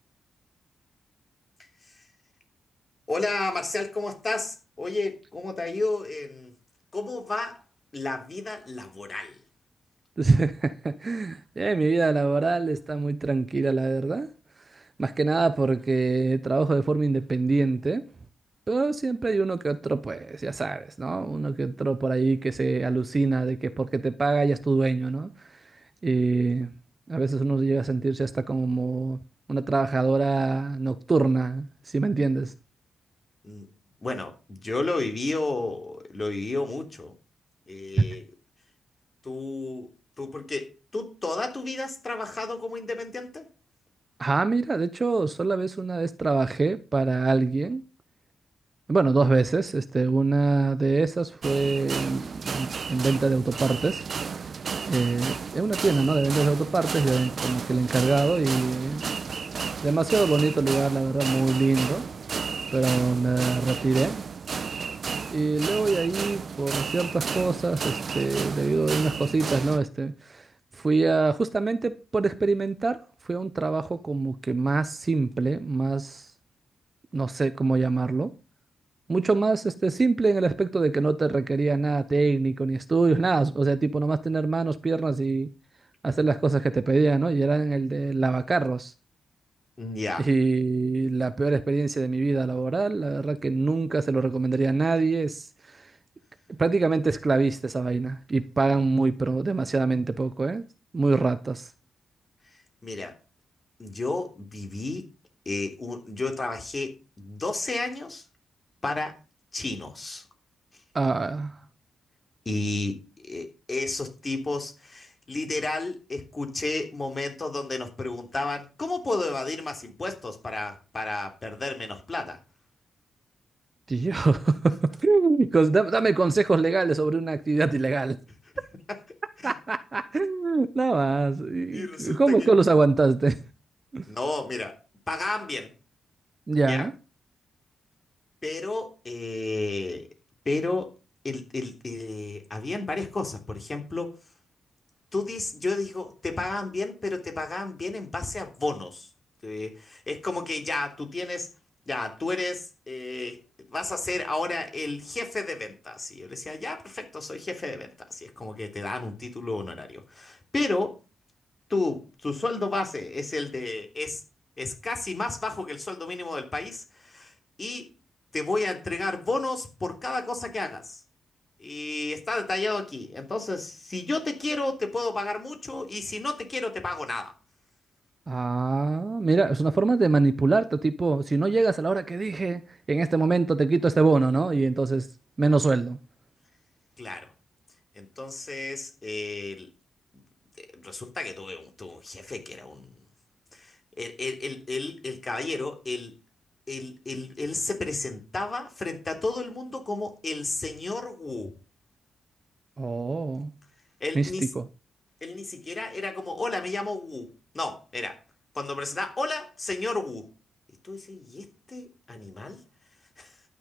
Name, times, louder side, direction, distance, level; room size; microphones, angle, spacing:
voice 1, 3.1-6.5 6.9-7.6 7.9-9.4 33.4-33.7 34.0-37.1 37.7-38.2 39.2-39.9 40.2-43.5 89.8-90.3 102.8-103.1 103.8-105.0 105.4-108.2 108.8-109.2 109.5-110.2 112.4-122.4 129.4-129.5 131.7-132.5 134.1-134.8 135.1-135.7 136.6-136.9 138.4-140.1 140.4-140.9 141.2-144.1 145.1-149.1 149.4-151.5 151.9-153.4 153.7-160.9 161.7-164.2 164.6-167.3 167.6-167.9 168.3-171.0 171.6-177.3 187.0-187.3 187.9-189.7 190.1-190.2 190.6-192.9 193.5-196.2 196.7-201.5 204.0-204.5 205.2-207.3 207.5-208.2 208.5-210.3 210.8-212.6 213.2-213.3, left 2 dB, 25° left, 3.2 m, -32 dB
voice 2, 10.2-14.3 14.7-18.0 18.7-25.3 26.0-26.7 27.1-29.2 29.5-32.5 38.0-38.1 44.2-47.8 48.9-54.4 54.9-59.2 59.8-62.0 62.7-64.2 65.3-70.5 70.7-73.0 73.3-76.3 77.1-78.3 79.1-85.5 86.0-88.9 90.2-95.9 96.5-100.6 100.9-101.7 110.9-111.6 123.9-128.2 129.4-133.4 133.9-134.0 136.5-136.9 178.3-182.6 182.9-185.1 185.4-186.0 202.8-203.5 204.1-204.3 204.6-204.7, right 3 dB, 30° right, 0.8 m, -24 dB
sound 1, 51.4-69.8, right 6 dB, 45° right, 1.2 m, -33 dB
12.0 x 9.5 x 5.3 m
wide cardioid pair, 135°, 0 cm